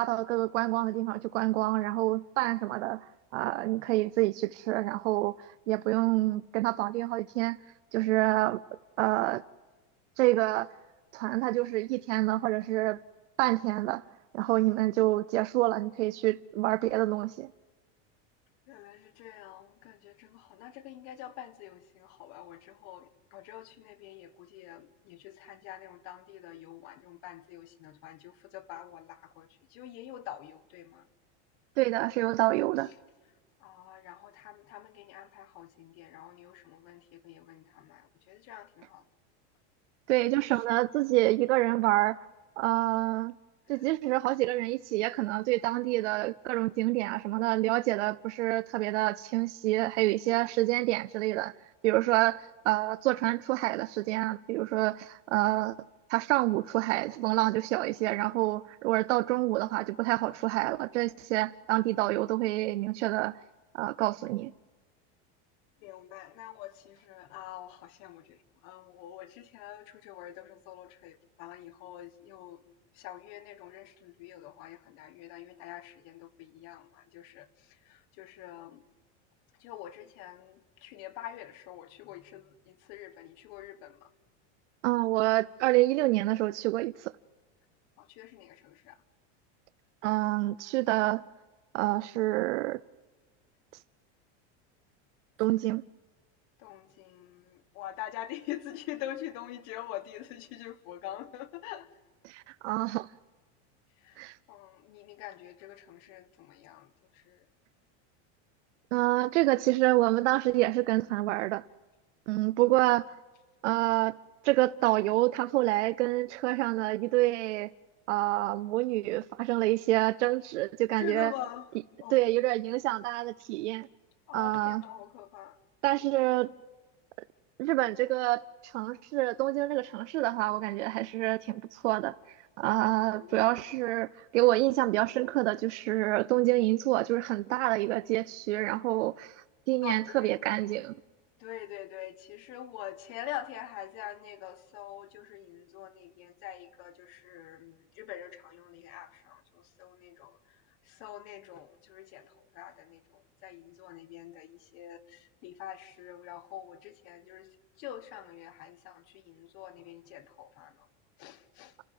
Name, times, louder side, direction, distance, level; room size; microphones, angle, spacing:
voice 1, 0.0-3.0 3.3-7.6 7.9-8.6 9.0-9.4 10.2-10.7 11.1-13.0 13.4-14.0 14.3-17.5 31.8-32.9 40.1-42.2 42.6-43.3 43.7-51.5 51.8-55.8 56.1-63.4 63.7-64.5 84.8-87.1 90.0-91.2 91.7-92.8 95.4-95.8 102.3-103.1 104.2-104.3 108.9-111.6 112.3-113.0 113.6-114.2 114.4-117.7 118.1-121.3 122.1-123.9 124.3-124.8 125.8-126.5 127.6-132.1 132.6-139.3 139.7-140.9, right 19 dB, 80° right, 0.7 m, -27 dB
voice 2, 18.7-31.1 32.9-33.0 33.6-39.0 40.5-40.6 43.7-43.9 65.8-72.6 72.9-78.8 79.6-84.1 88.0-89.0 96.6-101.9 104.0-107.4 121.0-121.7 122.0-122.2 124.3-125.6 125.9-126.1 133.1-133.4 139.7-140.3 141.4-160.9 161.2-161.8, left 13 dB, 45° left, 1.2 m, -45 dB
29.5 x 15.0 x 9.3 m
supercardioid pair, 165°, 35 cm